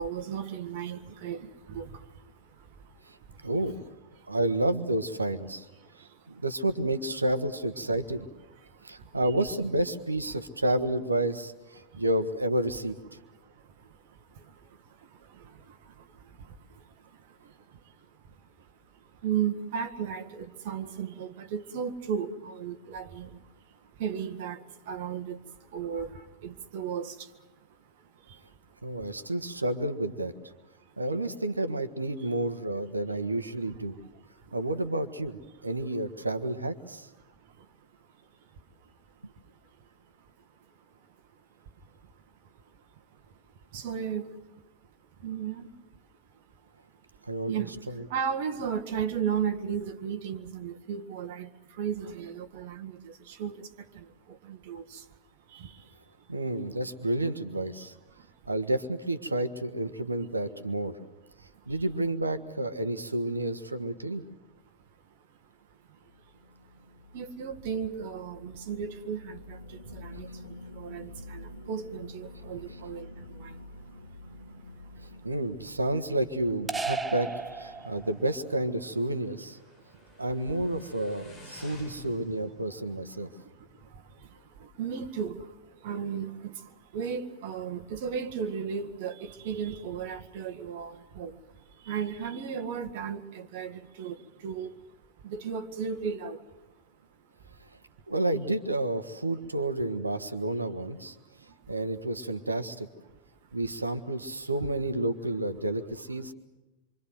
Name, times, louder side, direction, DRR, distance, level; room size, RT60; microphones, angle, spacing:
voice 1, 0.0-3.5 4.1-4.4 5.8-6.4 8.6-9.2 11.8-12.0 13.1-29.3 30.8-31.0 32.2-32.3 34.3-34.6 37.2-45.7 46.3-56.3 58.1-58.5 61.4-61.7 64.7-75.3 77.7-77.9 79.7-80.2 80.5-80.6 83.2-94.8 95.2-96.6 97.1-97.6 101.3-101.7 103.4-103.6, right 7 dB, 50° right, 7 dB, 1.7 m, -38 dB
voice 2, 3.4-3.8 4.3-5.7 6.3-8.3 8.8-13.0 28.8-30.3 31.0-34.0 34.5-37.1 47.2-48.0 56.3-57.9 58.5-60.9 61.7-64.2 75.2-79.6 80.2-83.3 98.1-101.1 101.7-102.9 103.5-106.3, right 1 dB, 80° right, 11 dB, 1.5 m, -30 dB
sound 1, 66.0-79.5, left 2 dB, 80° left, 1.9 m, -48 dB
Motorcycle, 76.0-84.3, equal, 30° left, 7.4 m, -53 dB
sound 2, 76.7-78.4, right 4 dB, 10° right, 0.8 m, -33 dB
26.5 x 25.0 x 8.0 m, 1.0 s
figure-of-eight pair, 90°, 0 cm